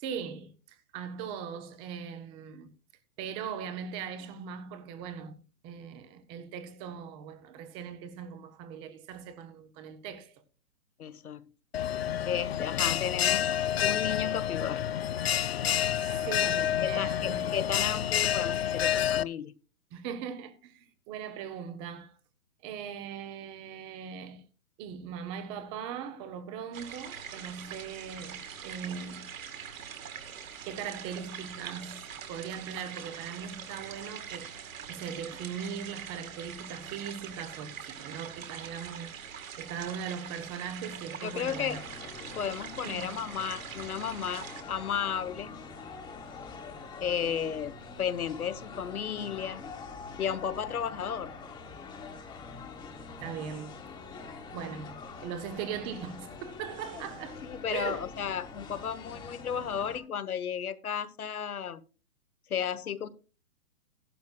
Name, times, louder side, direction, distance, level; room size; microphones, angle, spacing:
voice 1, 0.0-2.7 3.2-5.4 5.6-10.3 15.9-17.6 19.9-22.2 22.6-24.4 24.8-29.3 30.6-34.5 34.9-41.8 42.8-43.2 53.2-53.8 54.5-57.4 57.7-58.0, right 7 dB, 10° right, 0.6 m, -40 dB
voice 2, 11.0-11.5 12.3-14.8 16.8-19.5 41.2-41.8 42.3-45.6 47.0-49.6 50.2-51.3 57.4-61.8 62.5-63.1, left 8 dB, 75° left, 1.3 m, -34 dB
Bell, 11.7-19.2, left 10 dB, 45° left, 0.4 m, -28 dB
sound 1, 26.7-44.6, right 8 dB, 60° right, 2.4 m, -43 dB
sound 2, 41.4-60.0, left 4 dB, 10° left, 1.2 m, -45 dB
14.5 x 11.5 x 2.4 m
hypercardioid pair, 140°, 44 cm